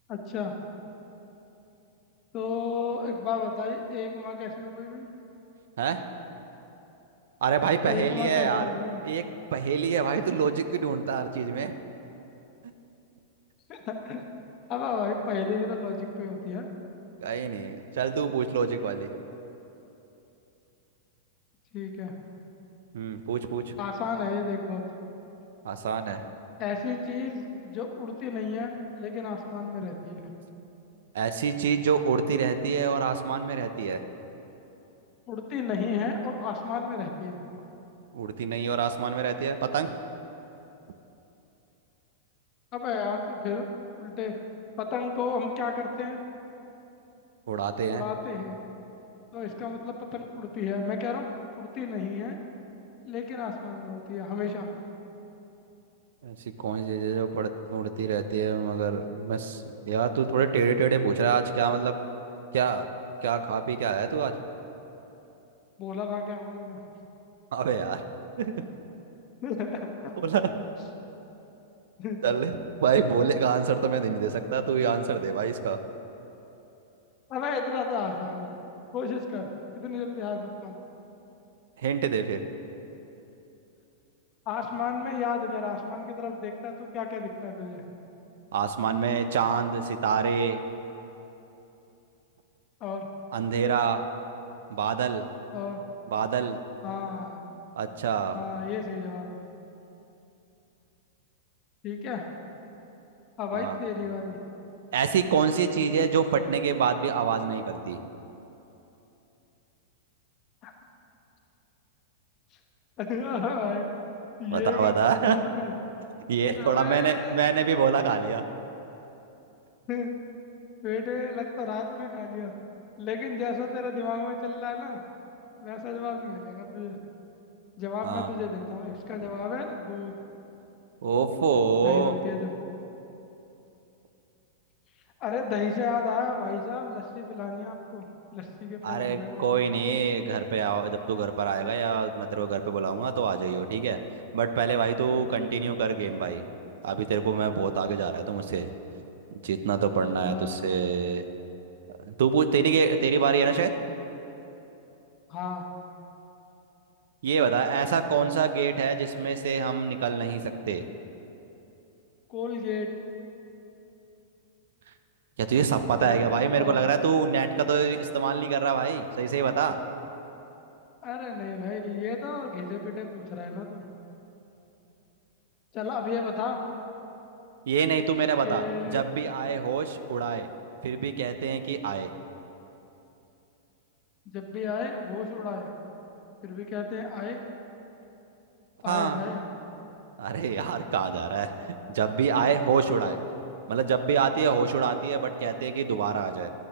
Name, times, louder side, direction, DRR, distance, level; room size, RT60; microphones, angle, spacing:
voice 1, 0.1-0.5 2.3-5.1 7.9-9.0 13.7-14.2 14.7-16.8 21.7-22.1 23.8-24.8 26.6-30.3 35.3-37.4 42.7-44.3 44.8-46.2 47.9-48.6 49.3-51.3 51.6-52.4 53.0-54.7 65.8-66.8 69.4-70.1 72.0-72.2 77.3-78.5 78.9-79.5 79.7-80.8 84.5-87.8 92.8-93.1 95.5-95.8 96.8-97.4 98.3-99.4 101.8-102.3 103.4-104.4 110.6-110.7 113.0-113.9 114.4-115.7 116.6-117.8 119.9-120.1 120.8-122.5 123.0-125.0 125.6-127.0 127.8-130.2 131.8-132.5 135.2-138.1 138.3-139.5 150.2-150.6 155.3-155.6 162.3-162.9 166.0-166.2 166.5-166.9 171.0-173.8 175.7-176.6 178.4-179.1 184.3-185.7 186.4-187.4 188.8-189.5 192.3-192.5, left 5 dB, 35° left, 3 dB, 1.0 m, -32 dB
voice 2, 7.4-8.7 9.0-9.2 9.5-11.7 17.2-19.1 22.9-23.7 25.6-26.2 31.1-34.0 38.1-39.9 47.5-48.0 56.2-56.3 56.6-62.0 62.5-62.9 63.2-64.3 67.5-68.0 68.4-68.5 70.2-70.5 72.2-72.5 72.8-75.8 81.8-82.4 88.5-90.6 93.3-94.0 94.7-95.3 96.1-96.6 97.8-98.4 103.5-103.8 104.9-108.0 114.5-115.4 116.3-118.4 128.0-128.3 131.0-132.1 138.8-144.0 144.3-146.4 146.8-148.7 149.4-151.2 152.0-153.7 157.2-160.8 165.4-169.8 177.7-180.5 180.8-182.1 188.9-189.2 190.2-191.5 191.9-193.2 193.7-196.5, right 6 dB, 80° right, 10 dB, 0.5 m, -26 dB
12.0 x 10.0 x 2.9 m, 3.0 s
supercardioid pair, 145°, 0 cm